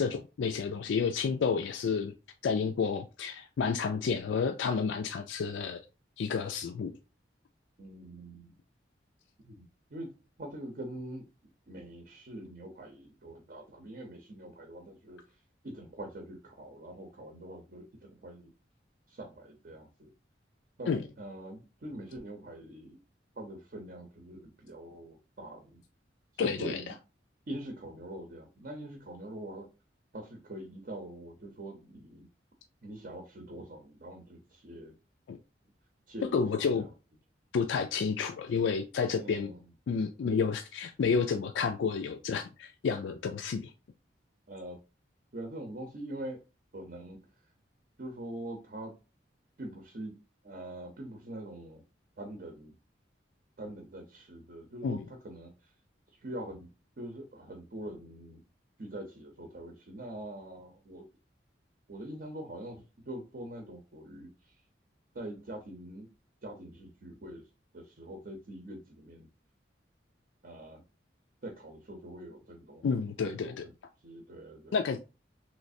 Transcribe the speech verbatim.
这种类型的东西，因为青豆也是在英国蛮常见和他们蛮常吃的一个食物。嗯，因为它这个跟美式牛排有很大的差别，因为美式牛排的话，它就是一整块下去烤，然后烤完之后就一整块上来这样子。嗯，呃，就是美式牛排它的分量就是比较大。对对的。英式烤牛肉这样，那英式烤牛肉啊，它是可以依照我就说你你想要吃多少，然后你就切。这个我就不太清楚了，因为在这边嗯没有没有怎么看过有这样的东西。呃，对啊，这种东西因为可能就是说它并不是呃并不是那种单人单人在吃的，就是说它可能需要很。就是很多人聚在一起的时候才会吃。那我我的印象中好像就做那种属于在家庭家庭式聚会的时候，在自己院子里面，呃，在烤的时候就会有这种。嗯，对对对。对对。那个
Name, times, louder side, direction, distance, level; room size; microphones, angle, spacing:
voice 1, 0.0-2.1 2.4-5.8 6.2-6.9 20.9-21.0 26.4-26.9 35.3-35.4 36.3-36.9 37.5-39.5 39.9-43.7 54.8-55.0 72.8-73.6 74.7-75.0, left 5 dB, 80° left, 0.3 m, -30 dB
voice 2, 7.8-8.5 9.4-10.1 10.4-11.3 11.7-15.2 15.6-18.5 19.1-20.1 20.8-23.0 23.4-25.8 26.4-26.9 27.5-29.7 30.1-32.3 32.8-34.9 36.1-36.9 39.2-39.6 44.5-44.8 45.3-46.4 46.7-47.2 48.0-48.9 49.6-50.1 50.4-51.8 52.2-52.7 53.6-55.5 56.2-56.7 57.0-58.4 58.8-61.0 61.9-64.3 65.1-66.1 66.4-67.4 67.7-69.3 70.4-70.8 71.4-72.8 73.2-73.6 74.0-74.8, right 1 dB, 50° right, 0.7 m, -44 dB
3.2 x 3.1 x 2.6 m
head